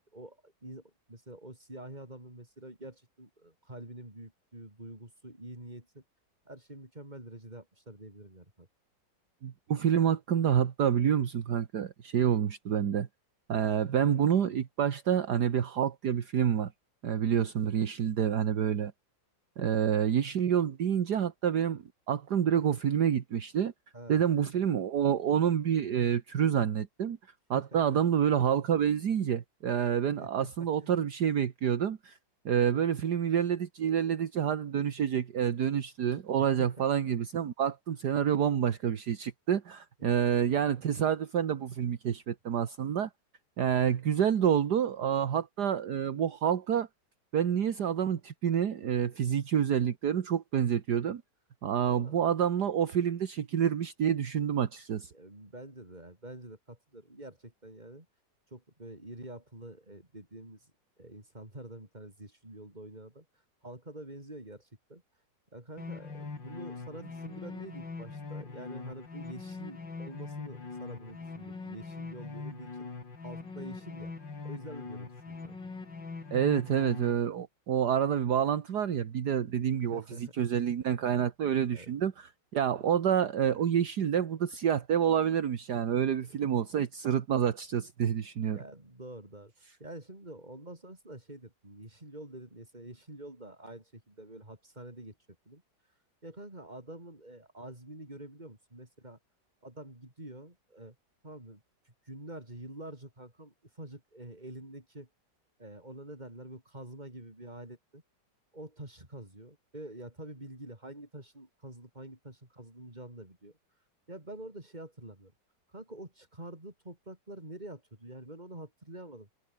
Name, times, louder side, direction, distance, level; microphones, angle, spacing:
voice 1, 0.1-6.0 6.5-8.7 23.9-24.2 27.5-28.3 30.2-31.0 36.4-36.8 40.0-40.2 40.5-40.8 51.8-52.1 55.1-58.1 58.5-60.7 61.0-63.3 63.6-65.0 65.5-72.9 73.2-74.1 74.4-75.6 79.9-80.4 81.7-81.9 88.5-89.5 89.8-95.2 95.5-95.6 96.2-99.2 99.6-101.0 101.2-105.1 105.6-108.0 108.5-113.5 114.1-115.3 115.7-119.4, right 1 dB, 25° right, 5.4 m, -47 dB
voice 2, 9.4-13.1 13.5-16.7 17.0-18.9 19.6-23.7 24.1-27.2 27.5-32.2 32.5-43.1 43.6-46.9 47.3-51.2 51.6-55.1 76.3-88.6, right 8 dB, 65° right, 1.8 m, -28 dB
sound 1, 65.8-77.1, left 4 dB, 90° left, 4.6 m, -42 dB
omnidirectional pair, 2.0 m